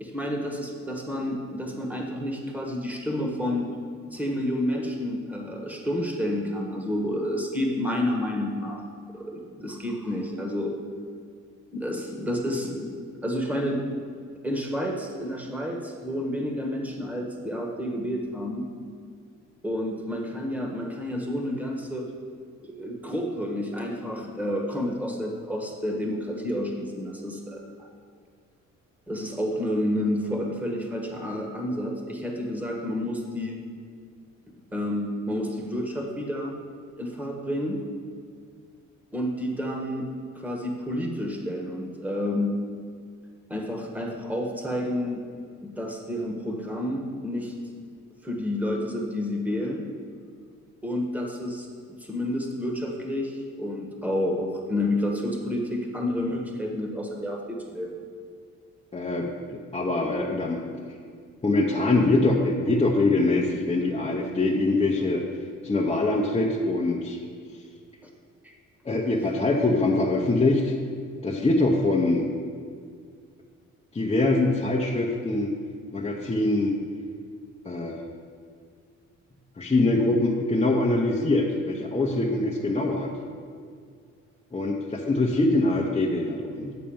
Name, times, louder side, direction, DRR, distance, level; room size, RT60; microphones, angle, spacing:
voice 1, 0.0-3.7 4.1-8.8 9.1-10.7 11.7-12.9 13.2-13.8 14.4-18.7 19.6-22.1 22.6-27.6 29.1-33.6 34.5-36.5 37.0-37.8 39.1-40.1 40.3-42.6 43.5-45.2 45.6-47.5 48.2-49.9 50.8-57.9 68.4-68.5, left 1 dB, 5° right, 1 dB, 1.5 m, -30 dB
voice 2, 58.9-60.6 61.4-65.2 65.6-67.2 68.8-70.8 71.2-72.3 73.9-75.5 75.9-76.8 77.6-78.0 79.6-83.1 84.5-86.7, left 2 dB, 20° left, -3 dB, 0.9 m, -23 dB
9.0 x 4.2 x 7.1 m, 2.1 s
cardioid pair, 90°, 30 cm